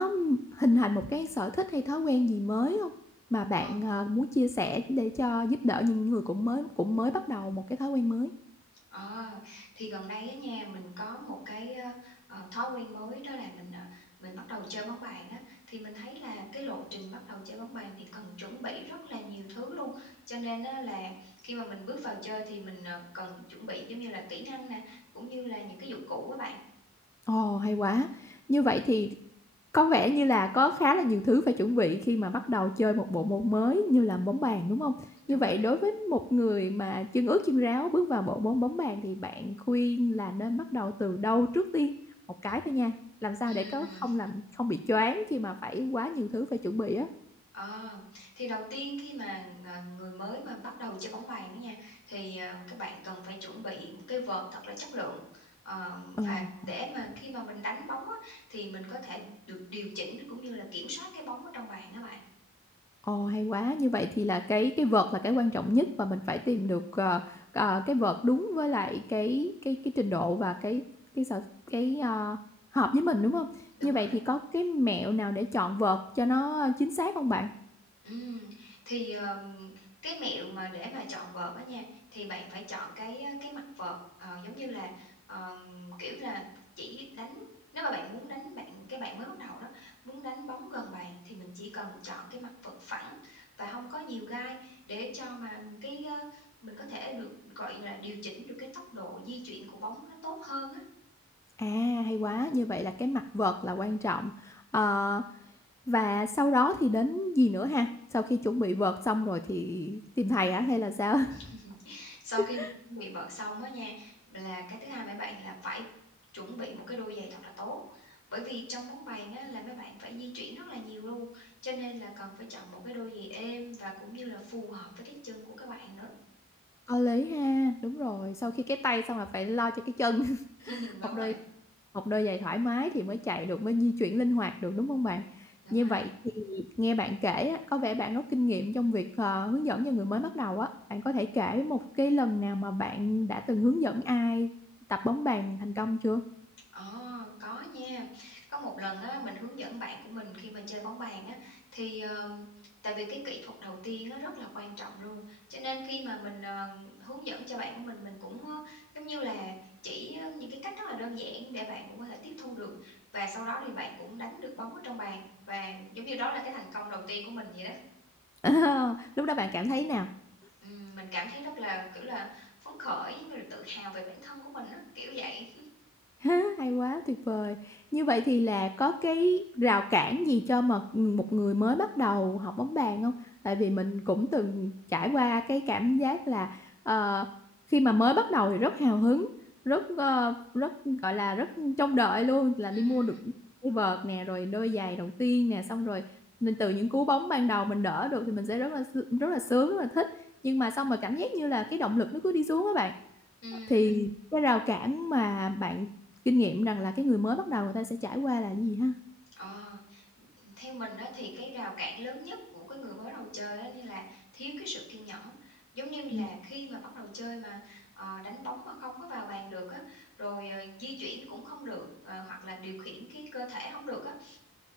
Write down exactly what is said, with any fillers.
hình thành một cái sở thích hay thói quen gì mới hông? Mà bạn, ờ, muốn chia sẻ để cho giúp đỡ những người cũng mới cũng mới bắt đầu một cái thói quen mới? Ờ, thì gần đây á nha, mình có một cái, ơ, ờ, thói quen mới đó là mình, ờ, mình bắt đầu chơi bóng bàn á. Thì mình thấy là cái lộ trình bắt đầu chơi bóng bàn thì cần chuẩn bị rất là nhiều thứ luôn, cho nên á là khi mà mình bước vào chơi thì mình, ờ, cần chuẩn bị giống như là kỹ năng nè, cũng như là những cái dụng cụ á bạn. Ồ, hay quá! Như vậy thì có vẻ như là có khá là nhiều thứ phải chuẩn bị khi mà bắt đầu chơi một bộ môn mới như là bóng bàn, đúng hông? Như Đúng vậy rồi. đối với một người mà chân ướt chân ráo bước vào bộ môn bóng bàn thì bạn khuyên là nên bắt đầu từ đâu trước tiên? Một cái thôi nha, làm sao để có Ừm. không làm không bị choáng khi mà phải quá nhiều thứ phải chuẩn bị á? Ờ, thì đầu tiên khi mà, ờ, người mới mà bắt đầu chơi bóng bàn á nha, thì, ờ, các bạn cần phải chuẩn bị một cái vợt thật là chất lượng. Ờ, Ờ. và để mà khi mà mình đánh bóng á, thì mình có thể được điều chỉnh cũng như là kiểm soát cái bóng ở trong bàn á bạn. Ồ, hay quá! Như vậy thì là cái cái vợt là cái quan trọng nhất và mình phải tìm được, ờ, ờ, cái vợt đúng với lại cái cái cái trình độ và cái cái sở cái, a, hợp với mình, đúng hông? Như Đúng vậy thì rồi. có cái mẹo nào để chọn vợt cho nó chính xác hông bạn? Ừm, thì, ờm, cái mẹo mà để mà chọn vợt á nha, thì bạn phải chọn cái, á, cái mặt vợt, ờ, giống như là, ờm, kiểu là, chỉ đánh nếu mà bạn muốn đánh bạn cái bạn mới bắt đầu đó, muốn đánh bóng gần bàn thì mình chỉ cần chọn cái mặt vợt phẳng và hông có nhiều gai để cho mà cái, ơ, mình có thể được, gọi là, điều chỉnh được cái tốc độ di chuyển của bóng nó tốt hơn á. À, hay quá! Như vậy là cái mặt vợt là quan trọng. Ờ, và sau đó thì đến gì nữa ha? Sau khi chuẩn bị vợt xong rồi thì tìm thầy hả hay là sao? Sau khi bị vợt xong á nha, là cái thứ hai mấy bạn là phải chuẩn bị một cái đôi giày thật là tốt. Bởi vì trong bóng bàn á là mấy bạn phải di chuyển rất là nhiều luôn, cho nên là cần phải chọn một cái đôi giày êm và cũng như là phù hợp với cái chân của các bạn nữa. Có lý ha, đúng rồi, sau khi cái tay xong là phải lo cho cái chân. Một Đúng đôi rồi. một đôi giày thoải mái thì mới chạy được, mới di chuyển linh hoạt được, đúng hông bạn? Đúng Như rồi vậy đó. thì nghe bạn kể á, có vẻ bạn có kinh nghiệm trong việc, ờ, hướng dẫn cho người mới bắt đầu á. Bạn có thể kể một cái lần nào mà bạn đã từng hướng dẫn ai tập bóng bàn thành công chưa? Ờ, có nha. Có một lần á, mình hướng dẫn bạn của mình khi mà chơi bóng bàn á, thì, ờ, tại vì cái kỹ thuật đầu tiên á rất là quan trọng luôn, cho nên khi mà mình, ờ, hướng dẫn cho bạn của mình, mình cũng, ơ, giống như là, chỉ, ơ, những cái cách rất là đơn giản để bạn cũng có thể tiếp thu được. Và sau đó thì bạn cũng đánh được bóng ở trong bàn, và giống như đó là cái thành công đầu tiên của mình vậy đó. Lúc đó bạn cảm thấy nào? Ừm, mình cảm thấy rất là, kiểu là, phấn khởi giống như là tự hào về bản thân của mình á, kiểu vậy. Hay quá, tuyệt vời! Như vậy thì là có cái rào cản gì cho một một người mới bắt đầu học bóng bàn hông? Tại vì mình cũng từng trải qua cái cảm giác là, ờ, khi mà mới bắt đầu thì rất hào hứng, rất, ơ, rất, gọi là, rất trông đợi luôn là đi mua được Ừm. cái vợt nè, rồi đôi giày đầu tiên nè, xong rồi nên từ những cú bóng ban đầu mình đỡ được thì mình sẽ rất là s rất là sướng, rất là thích. Nhưng mà xong rồi cảm giác như là cái động lực nó cứ đi xuống á bạn. Ờ, Ừm. thì cái rào cản mà bạn kinh nghiệm rằng là cái người mới bắt đầu người ta sẽ trải qua là cái gì ha? Ờ, theo mình á thì cái rào cản lớn nhất của cái người mới đầu chơi á như là thiếu cái sự kiên nhẫn. Giống như Ừm. là khi mà bắt đầu chơi mà, ờ, đánh bóng mà không có vào bàn được á, rồi, ờ, di chuyển cũng không được, ờ, hoặc là điều khiển cái cơ thể hông được á.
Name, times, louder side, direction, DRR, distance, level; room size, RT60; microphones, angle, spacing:
voice 1, 0.0-2.9 3.3-8.3 27.3-29.2 29.7-34.9 35.3-41.9 42.4-43.0 43.2-47.1 56.2-56.5 63.0-70.8 71.1-72.4 72.7-73.5 73.8-77.5 101.6-105.2 105.9-111.4 112.6-112.7 126.9-130.4 130.7-130.8 131.1-131.3 131.9-144.5 144.9-146.2 168.4-170.1 176.2-183.1 183.4-187.3 187.7-189.3 189.7-193.2 193.6-196.0 196.4-200.1 200.4-202.9 203.7-205.9 206.3-208.9 216.1-216.3, left 2 dB, 15° left, 8 dB, 0.3 m, -28 dB
voice 2, 3.6-3.9 8.9-26.6 35.2-35.6 42.5-42.6 43.5-44.1 47.5-62.2 73.8-74.2 78.0-86.5 86.8-100.8 111.3-115.8 116.3-126.1 130.6-131.4 135.6-136.1 146.7-152.5 152.8-167.8 170.6-175.7 192.7-193.2 203.4-204.0 209.4-224.4, equal, 90° left, -2 dB, 4.1 m, -40 dB
15.5 x 7.1 x 2.9 m, 0.76 s
head